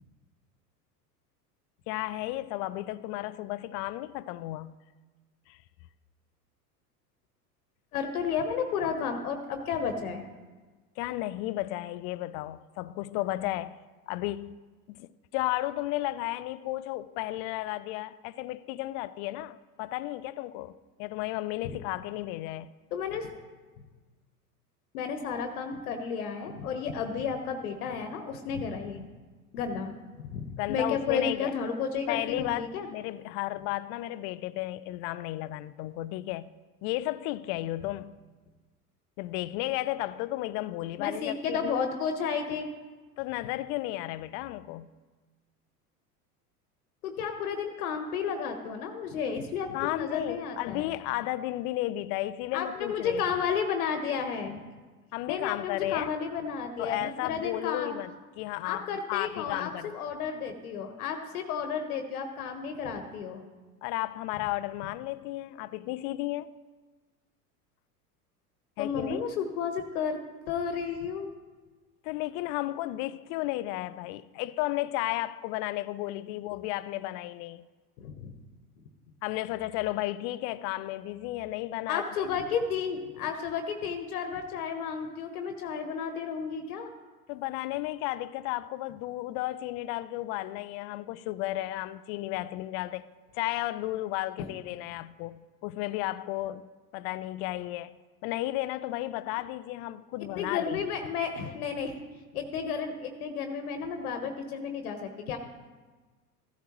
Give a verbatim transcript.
क्या है ये सब? अभी तक तुम्हारा सुबह से काम नहीं खत्म हुआ? कर तो लिया मैंने पूरा काम, और अब क्या बचा है? क्या नहीं बचा है ये बताओ। सब कुछ तो बचा है। अभी ज- झाड़ू तुमने लगाया नहीं, पोछा पहले लगा दिया, ऐसे मिट्टी जम जाती है ना। पता नहीं है क्या तुमको? या तुम्हारी मम्मी ने सिखा के नहीं भेजा है? तो मैंने मैंने सारा काम कर लिया है, और ये अभी आपका बेटा आया ना, उसने करा ये गंदा। गंदा मैं क्या उसने पूरे नहीं दिन क्या किया। झाड़ू पोछा ही करती पहली बात, रहूंगी क्या? मेरे हर बात ना मेरे बेटे पे नहीं- इल्जाम नहीं लगाना तुमको, ठीक है? ये सब सीख के आई हो तुम। जब देखने गए थे तब तो तुम एकदम भोली मैं भाली सीख के लगती तो थी। बहुत कुछ आई थी। तो नजर क्यों नहीं आ रहा है बेटा हमको? क्योंकि आप पूरे दिन काम पे ही लगाते हो ना मुझे, इसलिए आपको काम नजर नहीं नहीं, आता है। अभी आधा दिन भी नहीं बीता इसीलिए मैं आपने पूछ मुझे रही हूँ। काम वाली बना दिया है। हम भी नहीं नहीं, काम आपने कर मुझे रहे काम हैं। वाली बना तो दिया है, मैं ऐसा पूरा दिन बोलो ही काम। मत कि हाँ आप आप करते ही आप ही कहो, काम आप सिर्फ करते हो। ऑर्डर देती हो, आप सिर्फ ऑर्डर देती हो, आप काम नहीं कराती हो। और आप हमारा ऑर्डर मान लेती हैं, आप इतनी सीधी हैं, तो है कि मम्मी नहीं? मैं सुबह से कर तो रही हूँ। तो लेकिन हमको दिख क्यों नहीं रहा है भाई? एक तो हमने चाय आपको बनाने को बोली थी, वो भी आपने बनाई नहीं। हमने सोचा चलो भाई ठीक है, काम में बिजी है नहीं आप बनाते। सुबह की तीन आप सुबह की तीन चार बार चाय मांगती हो, कि मैं चाय बनाते रहूंगी क्या? तो बनाने में क्या दिक्कत है? आपको बस दूध और चीनी डाल के उबालना ही है। हमको शुगर है, हम चीनी वैसे भी नहीं डालते। चाय और दूध उबाल के दे देना है आपको। उसमें भी आपको पता नहीं क्या ही है। नहीं देना तो भाई बता दीजिए, हम खुद इतनी बना गर्मी देंगे। में मैं नहीं नहीं, इतने गर्म इतने गर्मी में ना मैं बार बार किचन में नहीं जा सकती क्या?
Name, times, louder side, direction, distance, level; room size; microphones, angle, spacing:
voice 1, 1.9-4.7 5.5-5.6 11.0-13.8 14.1-14.6 14.9-22.7 30.6-31.6 32.1-36.5 36.8-38.1 39.2-41.8 43.2-44.9 49.7-53.2 55.1-56.1 56.8-58.1 58.4-59.9 63.8-66.5 68.8-69.2 72.0-77.6 79.2-82.0 87.3-93.1 93.3-98.0 98.2-100.8, left 16 dB, 35° left, 0.4 m, -33 dB
voice 2, 7.9-10.3 21.6-21.8 22.9-23.3 24.9-29.0 29.5-30.0 30.2-32.9 41.0-42.7 47.0-50.9 52.5-54.6 55.3-57.9 58.6-63.4 68.8-70.2 70.5-71.3 78.0-78.3 81.9-86.9 100.3-101.9 102.3-105.4, left 6 dB, 65° left, 1.2 m, -32 dB
15.0 x 12.5 x 3.0 m
figure-of-eight pair, 85°, 47 cm